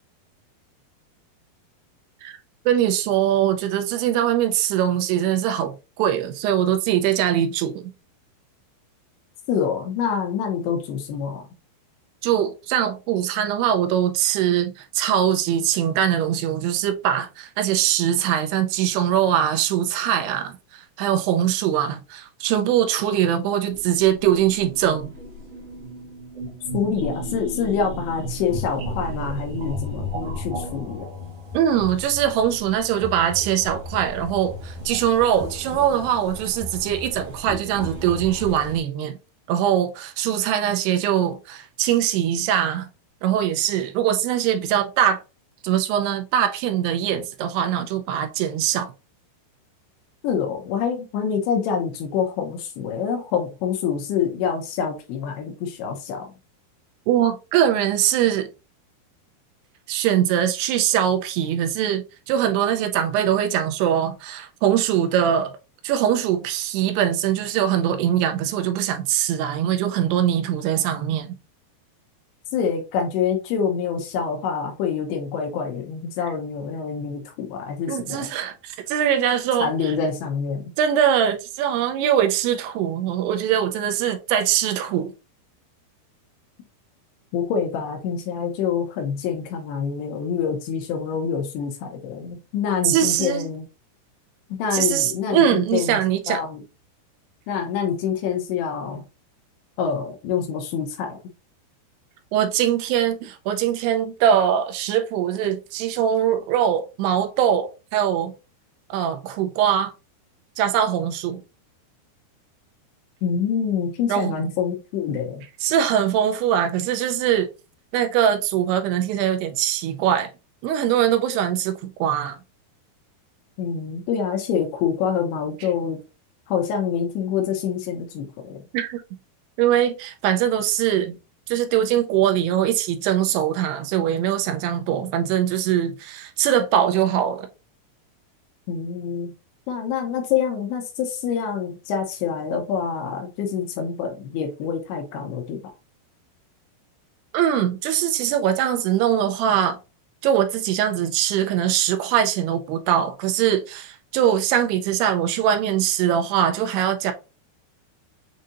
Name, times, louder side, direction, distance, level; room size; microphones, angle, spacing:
voice 1, 2.7-7.9 12.2-25.1 31.5-39.1 39.5-42.9 43.2-45.2 45.6-48.9 57.1-58.5 59.9-65.5 65.8-71.4 77.9-79.9 80.8-85.1 92.8-93.5 94.7-96.4 102.3-108.3 108.9-109.9 110.6-111.4 114.1-114.3 115.6-117.5 117.9-120.3 120.6-122.4 128.7-129.0 129.6-131.2 131.5-137.5 147.3-149.8 150.2-157.1, right 10 dB, 85° right, 2.7 m, -22 dB
voice 2, 9.5-11.5 26.7-31.1 50.2-56.3 72.5-78.3 79.6-80.7 87.3-93.7 94.5-96.0 96.3-96.6 97.5-99.1 99.8-101.2 113.2-115.4 123.6-126.0 126.5-128.6 138.7-139.3 139.7-145.6, left 7 dB, 85° left, 2.9 m, -26 dB
sound 1, 23.4-38.8, equal, 60° right, 1.7 m, -34 dB
7.6 x 2.7 x 2.5 m
omnidirectional pair, 4.7 m